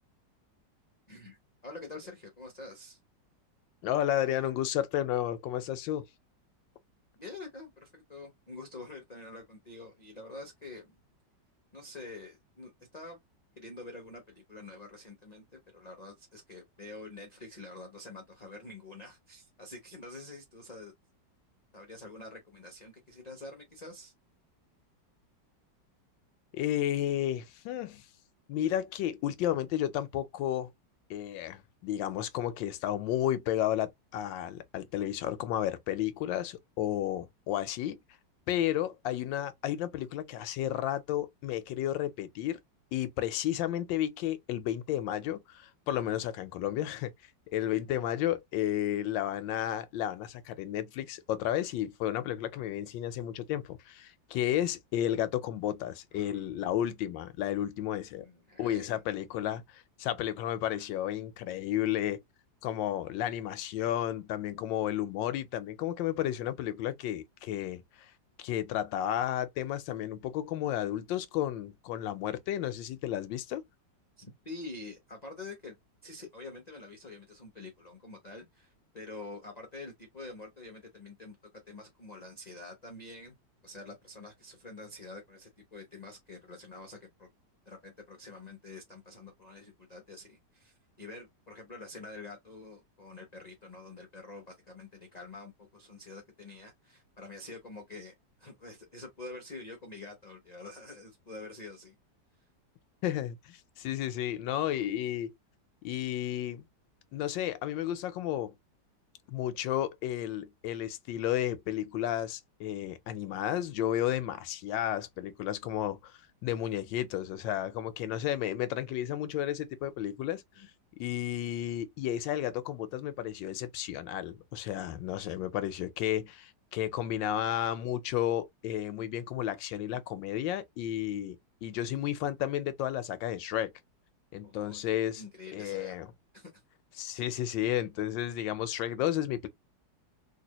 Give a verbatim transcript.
Hola, ¿qué tal, Sergio? ¿Cómo estás? Hola Adrián, un gusto verte de nuevo. ¿Cómo estás tú? Bien, acá, perfecto. Un gusto volver también a hablar contigo. Y la verdad es que, no sé, no- estaba queriendo ver alguna película nueva recientemente, pero la verdad es que veo Netflix y la verdad no se me antoja ver ninguna. Así que no sé si tú sa- sabrías alguna recomendación que quisieras darme, quizás. Eh, hmm, Mira que últimamente yo tampoco, eh, digamos como que he estado muy pegado a la- al, al televisor como a ver películas o, o así, pero hay una, hay una película que hace rato me he querido repetir y precisamente vi que el veinte de mayo, por lo menos acá en Colombia, el veinte de mayo eh, la van a, la van a sacar en Netflix otra vez y fue una película que me vi en cine hace mucho tiempo que es El gato con botas, el- la última, la del último deseo. Uy, esa Ok. película, esa película me pareció increíble, como la animación, también como el humor y también como que me pareció una película que, que, que trataba temas también un poco como de adultos con, con la muerte, no sé si te la has visto. Sí, aparte de que, sí, sí, obviamente me la he visto, obviamente es un peliculón como tal, pero aparte del tipo de muerte, obviamente también te toca temas como la ansiedad también, o sea, las personas que sufren de ansiedad con ese tipo de temas que relacionados a que pro- de repente próximamente están pasando por una dificultad y así. Y ver, por ejemplo, la escena del gato con el perrito, ¿no? Donde el perro básicamente le calma un poco su ansiedad que tenía, para mí ha sido como que, pues, eso puede haber sido yo con mi gato, de verdad, eso puede haber sido así. Sí, sí, sí, no, y, y, y no sé, a mí me gusta como mucho el, el estilo de películas eh, animadas. Yo veo demasiadas películas como de muñequitos, o sea, como que no sé, me, me tranquiliza mucho ver ese tipo de películas. Y, y esa del gato con botas me pareció excepcional, o sea, no sé, me pareció que, que combinaba mucho, eh, muy bien como la acción y la comedia. Y, y yo soy muy fan también de toda la saga de Shrek. Oh, Entonces, increíble esa. eh, sí, sí, sí. Entonces, digamos, Shrek dos es mi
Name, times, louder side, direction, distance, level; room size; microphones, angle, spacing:
voice 1, 1.6-3.0 7.2-11.0 11.7-13.2 13.6-20.9 21.7-24.1 56.1-56.4 58.1-59.0 74.2-75.8 76.0-81.4 81.7-83.4 83.6-87.3 87.7-98.1 98.4-102.0 120.6-120.7 134.4-134.8 135.2-136.0 136.3-136.6, left 2 dB, 35° left, 0.7 m, -47 dB
voice 2, 3.8-6.1 26.5-28.0 28.5-30.7 31.1-38.0 38.5-42.6 42.9-47.1 47.5-58.2 58.6-62.2 62.6-68.1 68.4-73.6 103.0-105.3 105.8-106.7 107.1-108.5 109.3-116.1 116.4-120.7 121.0-133.7 134.3-135.2 135.5-136.1 137.0-139.5, left 12 dB, 80° left, 1.3 m, -32 dB
3.3 x 2.8 x 2.8 m
omnidirectional pair, 2.0 m